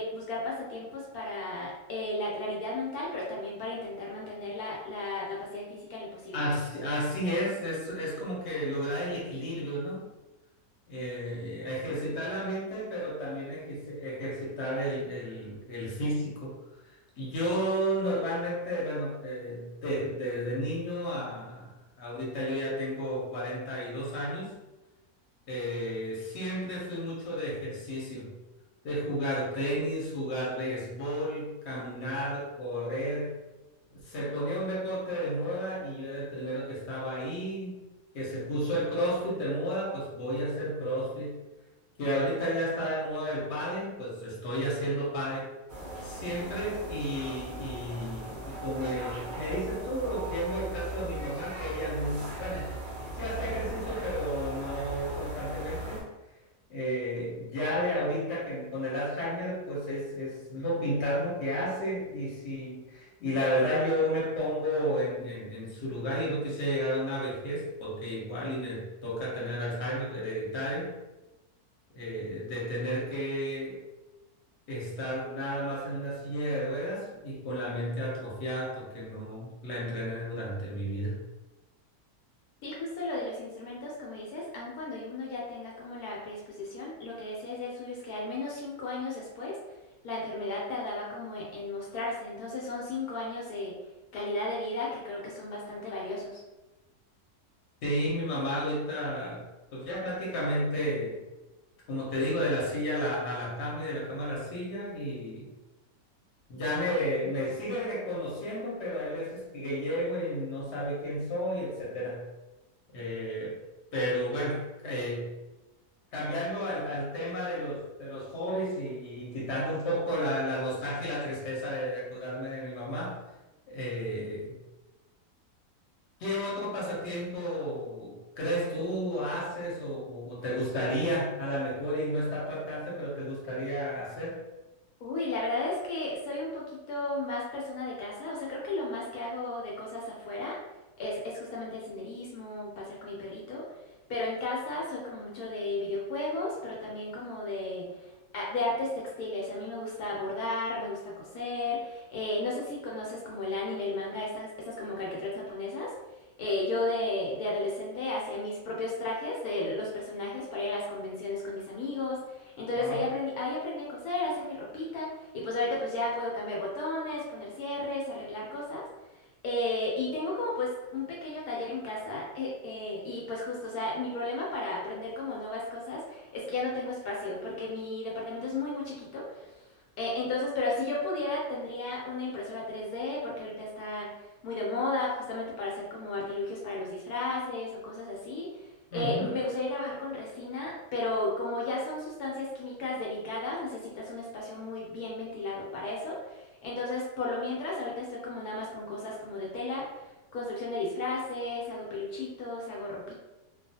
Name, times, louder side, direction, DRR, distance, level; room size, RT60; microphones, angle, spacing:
voice 1, 0.0-6.4 82.6-89.6 90.0-93.7 94.1-96.4 135.0-140.6 141.0-143.8 144.1-155.9 156.4-168.8 169.4-179.7 180.0-184.1 184.4-203.1, left 2 dB, 75° left, -3 dB, 1.1 m, -34 dB
voice 2, 6.3-10.0 10.9-16.6 16.8-24.5 25.5-28.3 28.8-33.4 33.9-37.9 38.1-41.4 42.0-45.5 46.0-52.7 53.1-56.1 56.7-71.0 71.9-73.8 74.7-81.2 97.8-101.2 101.9-105.5 106.5-112.3 112.9-113.6 113.9-115.3 116.1-123.2 123.7-124.6 126.2-134.4 162.8-163.1 188.9-189.3, equal, 55° left, -4 dB, 1.0 m, -32 dB
sound 1, 45.7-56.0, right 1 dB, 60° right, 0.5 m, -38 dB
2.4 x 2.3 x 2.7 m, 1.1 s
omnidirectional pair, 1.6 m